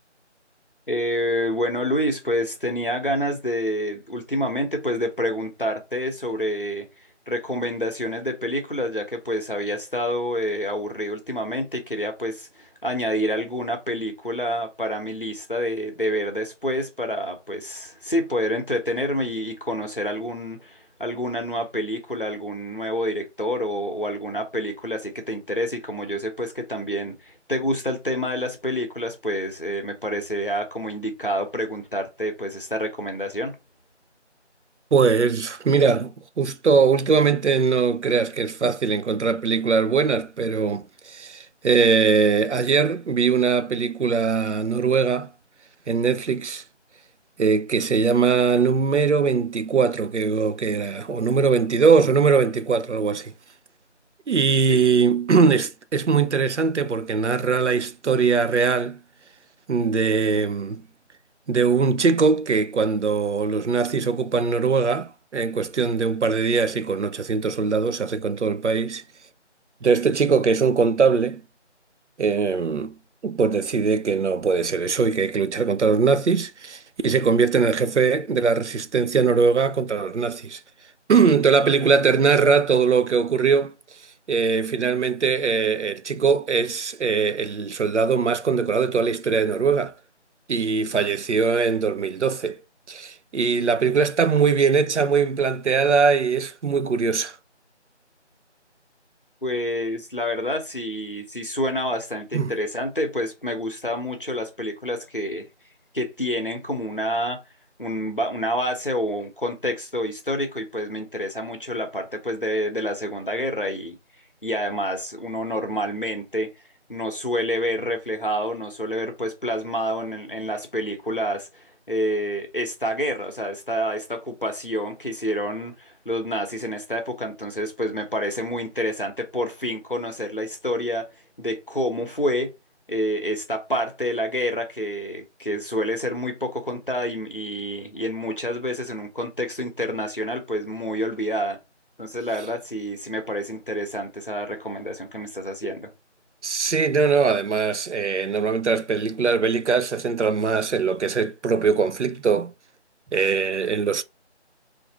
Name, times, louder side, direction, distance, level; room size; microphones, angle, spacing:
voice 1, 0.9-6.9 7.3-33.5 54.7-54.9 99.4-105.5 105.9-107.4 107.8-114.0 114.4-116.5 116.9-131.1 131.4-132.5 132.9-141.6 142.0-145.9, equal, 50° left, 0.8 m, -28 dB
voice 2, 34.9-45.3 45.9-46.6 47.4-53.3 54.3-59.0 59.7-60.8 61.5-69.0 69.8-71.4 72.2-73.0 73.2-80.6 81.1-83.7 84.3-89.9 90.5-92.6 92.9-97.4 102.3-102.5 145.6-145.7 146.4-152.5 153.1-154.0, right 5 dB, 75° right, 0.5 m, -21 dB
3.2 x 2.6 x 3.8 m
figure-of-eight pair, 175°, 36 cm